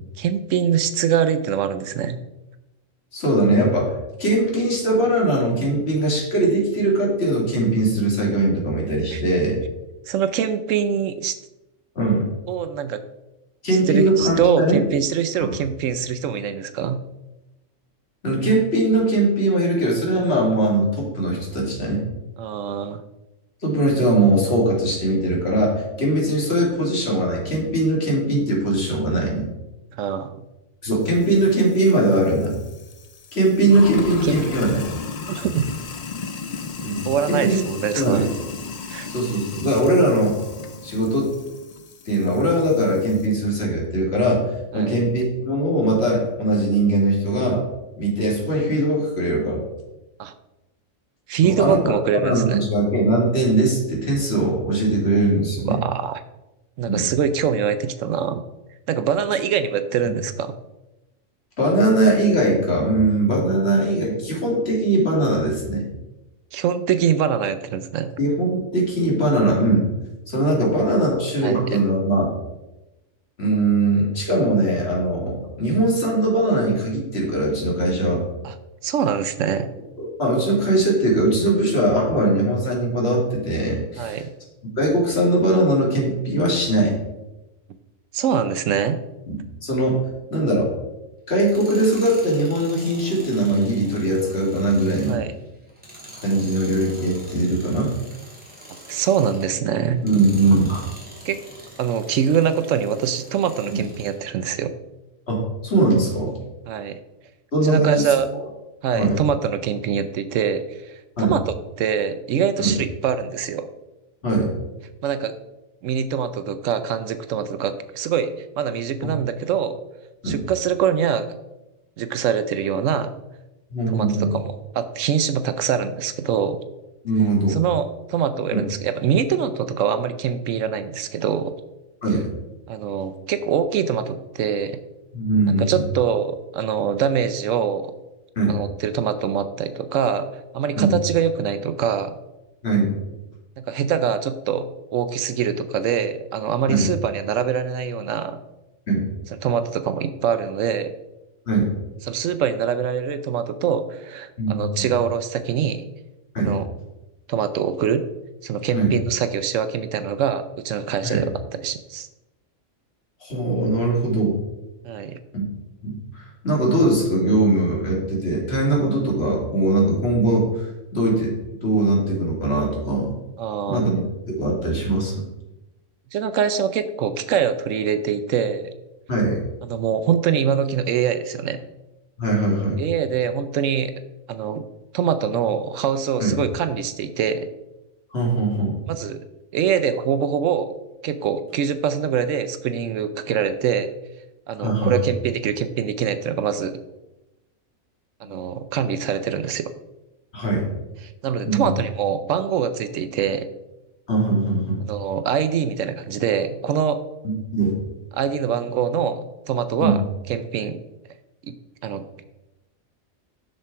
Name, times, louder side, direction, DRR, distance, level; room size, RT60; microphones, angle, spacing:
voice 1, 0.2-2.2 9.1-9.2 10.1-11.4 12.5-13.0 13.9-17.0 22.4-23.0 29.9-30.4 34.2-34.4 35.3-35.7 37.1-38.3 38.8-39.1 44.7-45.0 50.2-50.3 51.3-52.6 55.7-56.2 56.8-58.4 58.9-60.5 66.5-68.1 70.6-70.7 71.4-71.6 78.4-78.5 78.8-79.7 84.0-84.3 88.1-89.0 95.1-95.3 98.9-100.0 101.2-101.4 101.8-104.7 106.7-107.0 107.6-108.3 108.8-111.4 111.8-113.7 115.0-115.3 115.8-119.7 120.2-121.4 122.0-123.1 123.9-124.1 124.3-124.4 124.7-126.6 127.5-131.5 132.7-134.8 135.6-137.9 138.5-140.3 140.5-142.2 143.6-148.4 149.4-150.9 152.1-155.9 156.4-156.6 157.3-158.0 158.4-162.1 164.8-165.2 173.4-173.9 176.1-178.7 179.6-181.6 182.8-183.9 184.3-184.7 184.9-187.5 188.9-189.2 189.5-190.7 191.0-193.9 194.5-196.8 198.2-199.7 201.0-203.5 204.9-207.0 208.1-209.2 209.5-210.0 210.3-210.8 211.4-211.5 211.8-212.2, right 8 dB, 75° right, 12 dB, 0.9 m, -23 dB
voice 2, 3.1-3.9 4.2-9.6 12.0-12.2 13.6-14.8 15.4-15.5 18.2-22.0 23.6-29.5 30.8-32.5 33.3-34.8 36.8-37.0 37.3-37.6 38.0-38.3 39.1-40.4 40.8-41.3 42.1-44.4 44.7-47.6 48.0-49.6 51.4-55.8 56.9-57.1 61.6-65.9 68.2-69.8 70.3-72.3 73.4-78.2 80.0-84.2 84.8-86.9 89.3-90.0 90.3-90.7 91.3-95.2 96.2-97.9 100.0-100.8 103.7-103.8 105.3-106.3 107.5-108.1 108.9-109.2 111.2-111.4 112.6-112.7 114.2-114.5 120.2-120.4 123.7-124.3 127.0-127.6 128.5-128.6 132.0-132.2 135.1-135.8 138.4-138.5 140.8-140.9 142.6-142.9 146.7-146.9 148.9-149.0 151.5-151.7 154.4-154.9 156.3-156.6 158.7-158.9 161.0-161.2 163.2-164.3 165.3-165.4 165.8-170.5 170.9-171.3 171.6-173.1 173.7-175.1 179.1-179.4 182.2-182.8 186.2-186.3 188.1-188.8 194.6-195.0 198.2-198.4 200.3-200.7 201.4-201.8 204.1-204.8 207.2-207.7 209.8-209.9, right 2 dB, 50° left, -2 dB, 2.3 m, -20 dB
Sink (filling or washing), 31.1-43.4, left 5 dB, 80° left, 0.3 m, -35 dB
Tools, 91.3-99.5 100.0-104.2, right 1 dB, 5° right, 2.2 m, -43 dB
6.4 x 6.3 x 4.6 m, 0.98 s
omnidirectional pair, 1.4 m